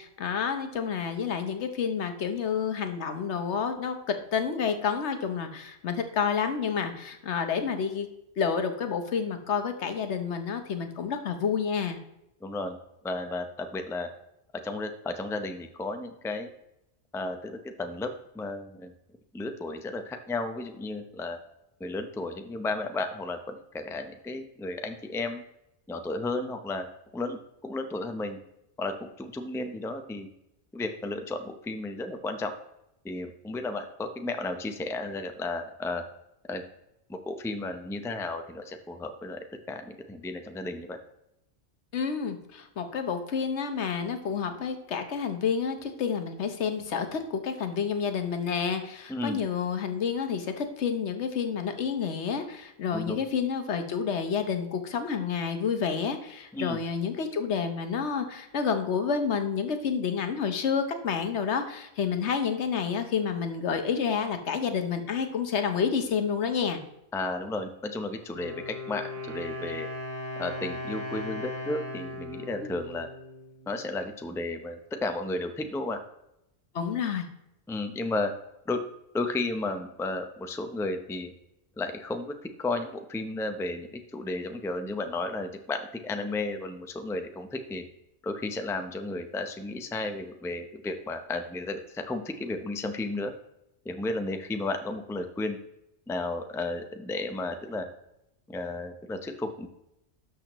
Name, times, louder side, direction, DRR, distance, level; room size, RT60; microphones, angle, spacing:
voice 1, 0.0-8.1 8.4-12.0 41.9-66.8 76.7-77.3, left 6 dB, 80° left, 7 dB, 1.2 m, -29 dB
voice 2, 12.4-12.8 13.0-14.1 14.6-16.5 17.1-18.1 18.3-18.9 19.3-21.4 21.8-25.4 25.9-26.9 27.1-28.4 28.8-30.3 30.7-32.5 33.0-36.0 36.5-36.6 37.1-41.0 49.1-49.4 52.9-53.2 56.5-56.8 67.1-69.9 70.4-73.1 73.7-76.0 77.7-78.3 78.7-78.8 79.1-81.3 81.8-87.8 88.2-93.3 93.8-95.6 96.1-97.9 98.5-99.7, left 2 dB, 5° left, 7 dB, 0.4 m, -33 dB
Wind instrument woodwind instrument, 68.2-74.0, left 2 dB, 60° right, 1.7 m, -38 dB
12.0 x 6.3 x 3.0 m, 0.84 s
omnidirectional pair, 1.1 m